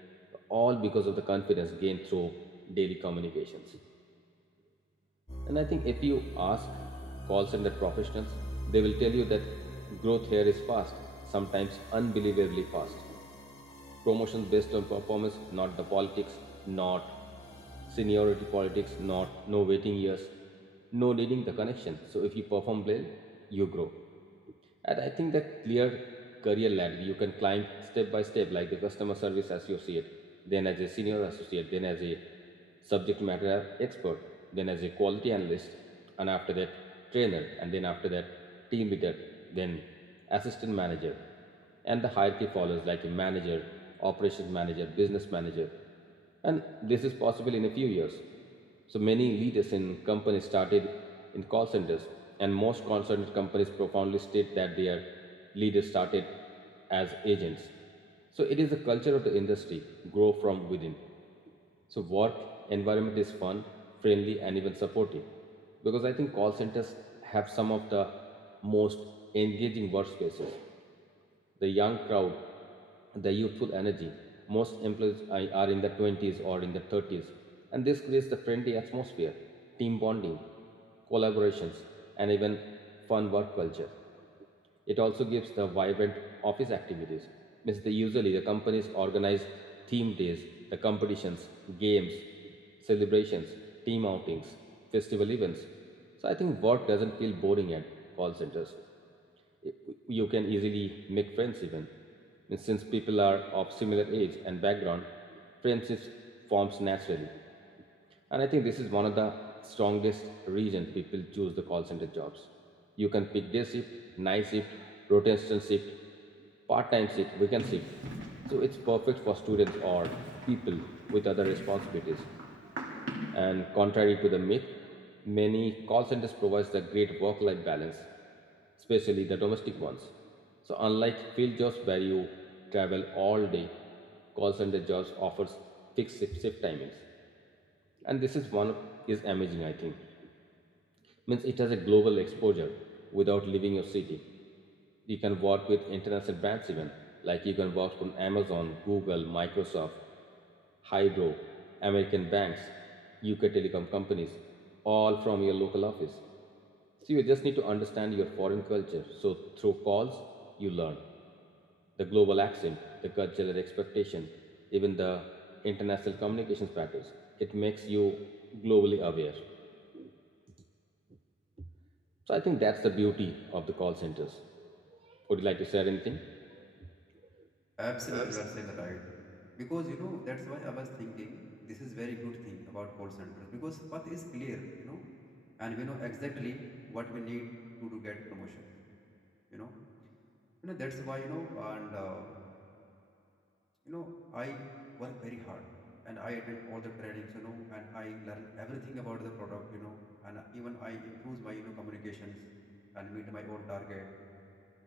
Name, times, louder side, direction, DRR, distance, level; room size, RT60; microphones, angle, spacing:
voice 1, 0.5-2.3 2.7-3.8 5.5-6.7 7.3-8.3 8.7-9.5 9.9-10.9 11.3-13.0 14.1-16.4 16.7-17.1 17.9-20.3 20.9-23.1 23.5-23.9 24.8-26.0 26.4-30.1 30.5-32.2 32.8-34.2 34.5-35.7 36.2-36.8 37.1-38.3 38.7-39.2 39.5-39.8 40.3-41.2 41.8-43.7 44.0-45.7 46.4-48.2 48.9-51.0 51.3-52.1 52.4-55.0 55.5-56.3 56.9-57.7 58.3-61.0 61.9-63.6 64.0-65.2 65.8-67.0 67.2-68.1 68.6-69.0 69.3-70.7 71.6-72.4 73.1-74.1 74.5-77.3 77.7-79.4 79.8-80.4 81.1-81.8 82.2-82.6 83.1-83.9 84.9-87.3 87.6-92.2 92.8-93.5 93.9-94.5 94.9-95.7 96.2-97.9 98.2-98.7 99.6-101.9 102.5-105.1 105.6-106.1 106.5-107.3 108.3-109.4 109.6-112.5 113.0-113.9 114.2-115.8 116.7-117.8 118.5-120.2 120.5-122.3 123.3-124.7 125.2-128.0 128.9-130.1 130.6-132.3 132.7-133.7 134.4-135.6 136.0-137.0 138.0-138.8 139.1-140.0 141.3-142.7 143.1-144.2 145.1-146.9 147.2-149.9 150.8-151.4 151.8-152.7 153.2-154.4 154.8-156.2 157.0-160.2 160.6-161.0 162.0-162.8 163.0-164.3 164.7-165.3 165.6-167.1 167.4-168.3 168.5-169.4 169.9-170.1 172.3-174.4 175.3-176.2 176.6-176.7 178.1-178.4, right 3 dB, 30° right, 8 dB, 0.4 m, -30 dB
sound 1, 5.3-19.3, equal, 35° left, 2.2 m, -43 dB
Run, 117.6-123.4, right 1 dB, 75° right, 3.2 m, -42 dB
voice 2, 177.8-179.0 179.6-185.0 185.6-187.5 187.8-188.7 189.5-189.7 190.6-192.3 193.8-194.6 194.9-195.6 196.0-202.4 202.9-204.1, equal, ahead, -5 dB, 2.6 m, -42 dB
27.5 x 25.0 x 3.9 m, 2.8 s
head